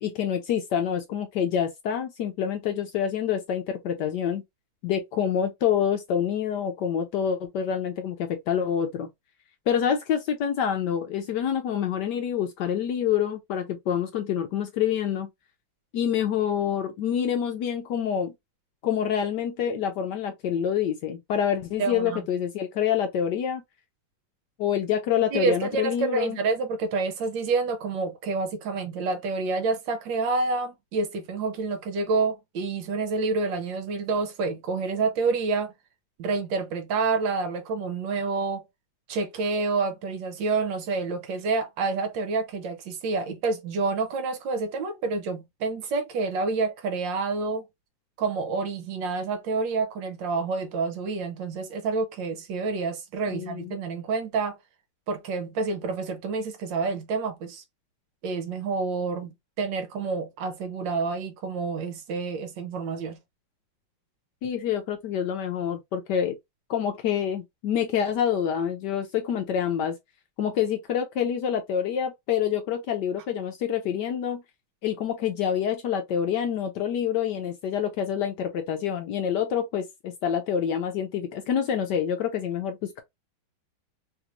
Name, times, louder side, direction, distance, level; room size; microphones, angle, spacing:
voice 1, 0.0-4.4 4.8-9.1 9.7-15.3 15.9-18.3 18.8-23.6 24.6-26.4 53.3-53.7 64.4-66.4 66.7-69.9 70.4-74.4 74.8-83.0, left 8 dB, 75° left, 1.0 m, -27 dB
voice 2, 21.8-22.2 25.3-35.7 36.2-38.6 39.1-47.7 48.2-54.6 55.1-57.6 58.2-63.2, right 4 dB, 70° right, 1.3 m, -28 dB
3.4 x 2.9 x 2.4 m
omnidirectional pair, 2.2 m